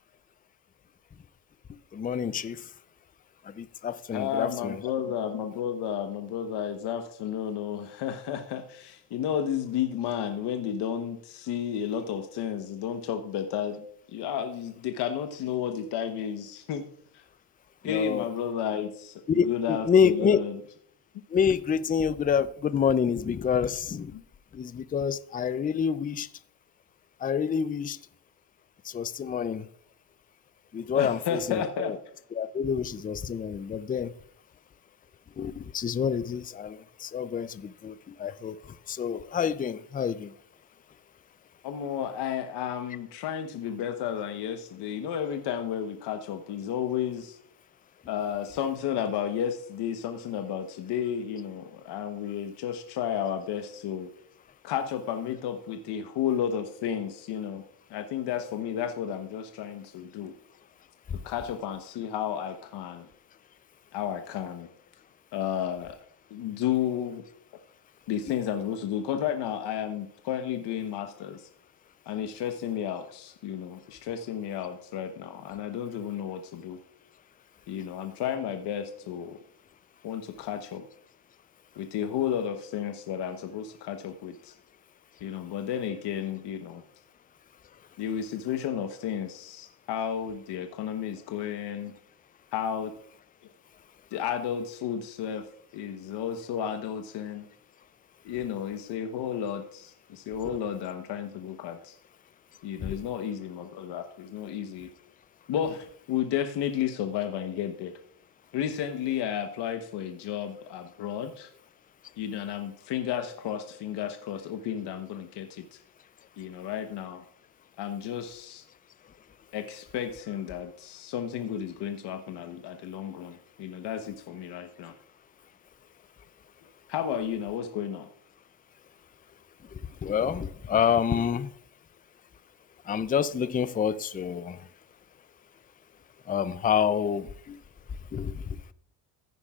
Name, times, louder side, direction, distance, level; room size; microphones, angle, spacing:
voice 1, 1.9-2.6 3.6-4.8 17.9-18.2 19.3-20.4 21.3-24.1 24.5-26.3 27.2-28.0 28.9-29.6 30.7-32.0 32.4-34.1 35.4-37.9 38.2-38.5 38.9-40.3 102.8-103.0 130.0-131.5 132.9-134.6 136.3-137.6 138.1-138.3, left 7 dB, 20° left, 0.5 m, -27 dB
voice 2, 4.1-16.8 17.1-17.2 17.8-20.6 24.1-24.2 30.9-31.9 41.6-47.4 48.1-54.1 54.6-57.6 57.9-60.3 61.2-63.1 63.9-64.7 65.3-66.0 66.3-67.2 68.1-71.5 72.1-76.8 77.7-79.4 80.0-80.8 81.8-84.5 85.2-86.8 88.0-91.9 92.5-92.9 94.1-95.4 95.7-97.5 98.2-102.0 102.6-104.9 105.5-107.9 108.5-111.5 112.2-115.8 116.4-117.2 117.8-118.6 119.5-124.9 126.9-128.1, left 9 dB, 55° left, 1.2 m, -32 dB
14.5 x 9.7 x 2.5 m
hypercardioid pair, 75°, 49 cm